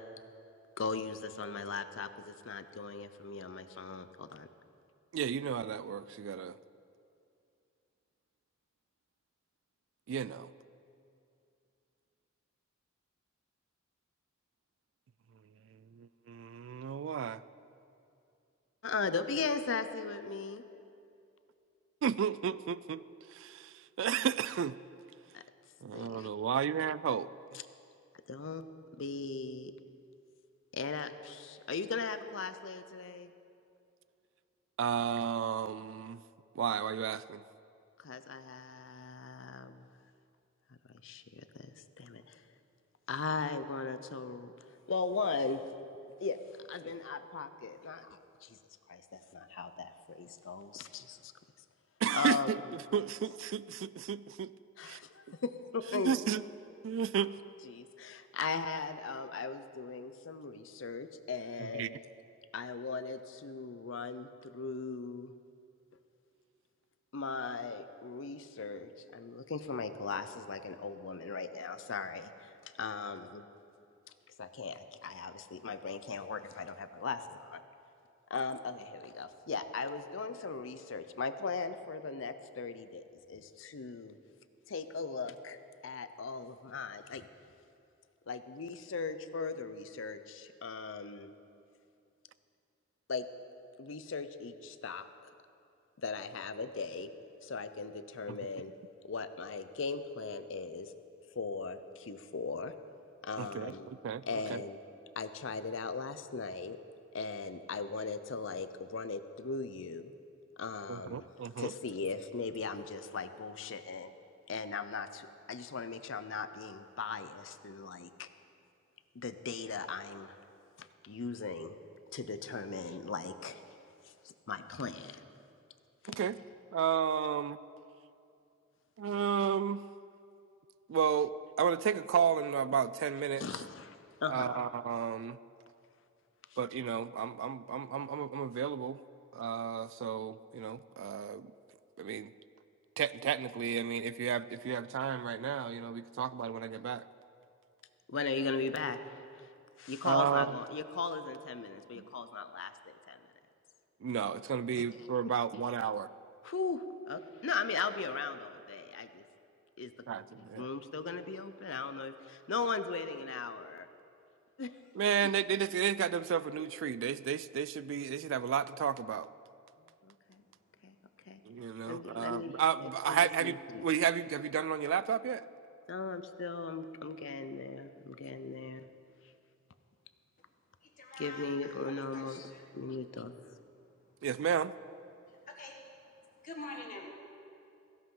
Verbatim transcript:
go use this on my laptop because it's not doing it for me on my phone. Hold on. Yeah, you know how that works. You gotta, you know. No, why? Uh-uh, don't be getting sassy with me. I don't know why you have hope. Don't be. And I, are you gonna have a class later today? Um, why? Why are you asking? Because I have. How do I share this? Damn it! I wanted to. Well, one, yeah, I've been out of pocket. Not Jesus Christ. That's not how that phrase goes. Jesus Christ. Um, Jeez. I had, um, I was doing some research and I wanted to run through my research. I'm looking for my glasses like an old woman right now. Sorry. Um, because I can't, I obviously, my brain can't work if I don't have my glasses on. Um, okay, here we go. Yeah, I was doing some research. My plan for the next thirty days is to take a look at all of my, like, like research, further research, um, like research each stock that I have a day so I can determine what my game plan is for Q four. Um, okay, okay, and okay. I tried it out last night. And I wanted to like run it through you um, mm-hmm, mm-hmm. to see if maybe I'm just like bullshitting and I'm not too, I just want to make sure I'm not being biased in like the data I'm using to determine like my plan. Okay. Um, um, well, I'm going to take a call in about ten minutes. Uh-huh. Um, But you know, I'm I'm I'm I'm I'm available. Uh, so you know, uh, I mean, te- technically, I mean, if you have if you have time right now, you know, we can talk about it when I get back. When are you gonna be back? Your call is uh, not long. Your call is in ten minutes, but your call is not lasting ten minutes. No, it's gonna be for about one hour. Whew. Uh, no, I mean I'll be around all day. I just is the gotcha, room still gonna be open? I don't know if no one's waiting an hour. Man, they they just, they just got themselves a new treat. They they they should be they should have a lot to talk about. Okay, okay, okay. You know, um, uh, have, have you well, have you have you done it on your laptop yet? No, I'm still I'm I'm getting there. I'm getting there. Give me unos minutos. Yes, ma'am. Okay. Good morning, everyone.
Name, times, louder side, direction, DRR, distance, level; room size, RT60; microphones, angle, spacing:
voice 1, 0.8-4.5 18.8-20.6 25.3-25.4 25.9-26.3 28.3-28.6 29.0-29.7 30.7-33.3 38.0-39.8 40.7-42.4 43.1-44.5 44.9-45.6 46.2-46.4 46.7-48.6 48.9-51.3 52.1-52.5 54.8-56.1 57.6-62.0 62.5-65.3 67.1-72.5 72.8-73.4 74.4-77.6 78.3-84.2 84.7-87.3 88.3-91.3 93.1-93.2 93.8-95.0 96.0-97.1 97.4-98.7 99.0-100.9 101.3-102.7 103.2-103.9 104.3-104.8 105.2-106.8 107.1-110.1 110.6-111.3 111.6-114.1 114.5-118.3 119.1-120.4 120.8-121.8 122.1-123.6 124.0-125.2 133.4-134.6 148.1-149.2 149.8-153.2 154.7-154.8 156.4-159.3 159.8-159.9 160.4-163.9 164.6-164.7 170.0-170.4 170.8-171.0 171.3-171.4 171.9-172.5 172.8-173.8 175.9-178.9 181.2-183.3, left 4 dB, 70° left, 12 dB, 0.6 m, -38 dB
voice 2, 5.1-6.6 10.1-10.5 16.0-17.4 22.0-23.0 23.3-24.8 25.8-27.3 34.8-36.2 36.6-37.4 52.0-52.6 52.9-54.5 54.9-55.0 55.9-56.4 56.8-57.3 61.8-61.9 98.3-98.4 103.4-104.2 104.5-104.6 110.9-111.7 126.1-126.4 126.7-127.6 129.0-129.8 130.9-133.4 134.3-135.4 136.6-139.0 139.3-141.5 142.0-142.3 143.0-147.0 150.0-150.5 152.0-152.1 154.0-156.1 160.1-160.7 165.0-169.3 171.5-175.4 184.2-184.7, right 8 dB, 70° right, 18 dB, 0.3 m, -32 dB
voice 3, 181.0-181.5 181.8-182.6 185.5-185.8 186.4-187.1, left 2 dB, 40° left, 1 dB, 1.6 m, -45 dB
17.0 x 15.5 x 3.8 m, 2.6 s
head